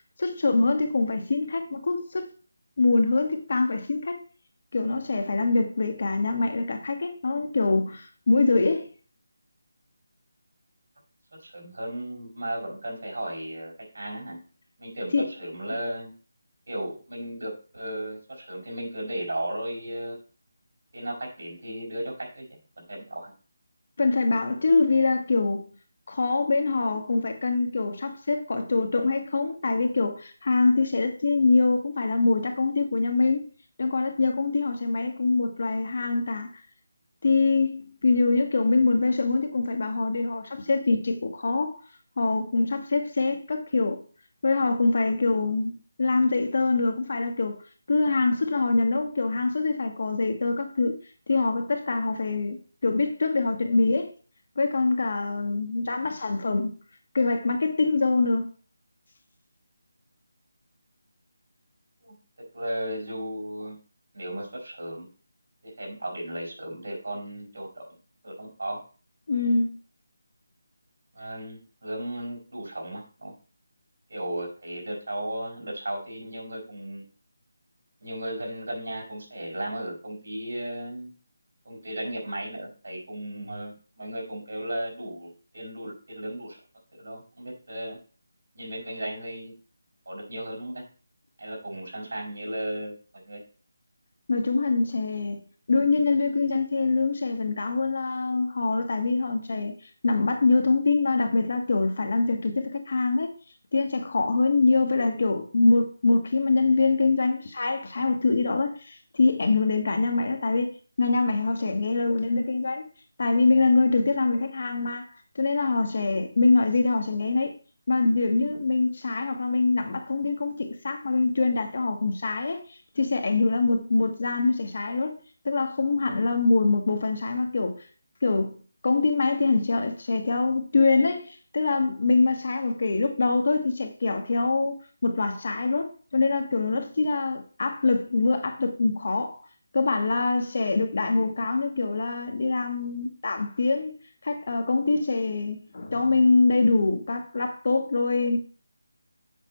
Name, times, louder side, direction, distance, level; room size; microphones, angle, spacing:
voice 1, 0.2-2.3 2.8-4.2 4.7-8.9 15.1-15.2 24.0-25.7 26.1-33.5 33.8-36.5 37.2-41.8 42.2-44.0 44.4-47.6 47.9-51.0 51.3-54.1 54.6-56.7 57.1-58.5 69.3-69.7 94.3-95.4 95.7-99.7 100.0-103.3 103.7-112.9 113.2-115.0 115.4-117.5 117.9-122.6 123.0-125.1 125.4-127.8 128.2-128.5 128.8-134.8 135.0-139.4 139.7-143.9 144.2-148.4, left 3 dB, 50° left, 1.3 m, -24 dB
voice 2, 11.4-14.4 14.8-15.1 15.4-16.1 16.7-20.2 20.9-22.4 22.8-23.3 62.0-62.2 62.5-63.8 64.1-65.1 65.6-67.9 68.2-68.8 71.1-73.3 74.1-77.0 78.0-81.1 81.6-86.6 87.0-88.0 88.5-89.5 90.1-90.8 91.4-93.4, right 1 dB, 65° right, 4.6 m, -35 dB
7.5 x 6.1 x 4.3 m
figure-of-eight pair, 175°, 0 cm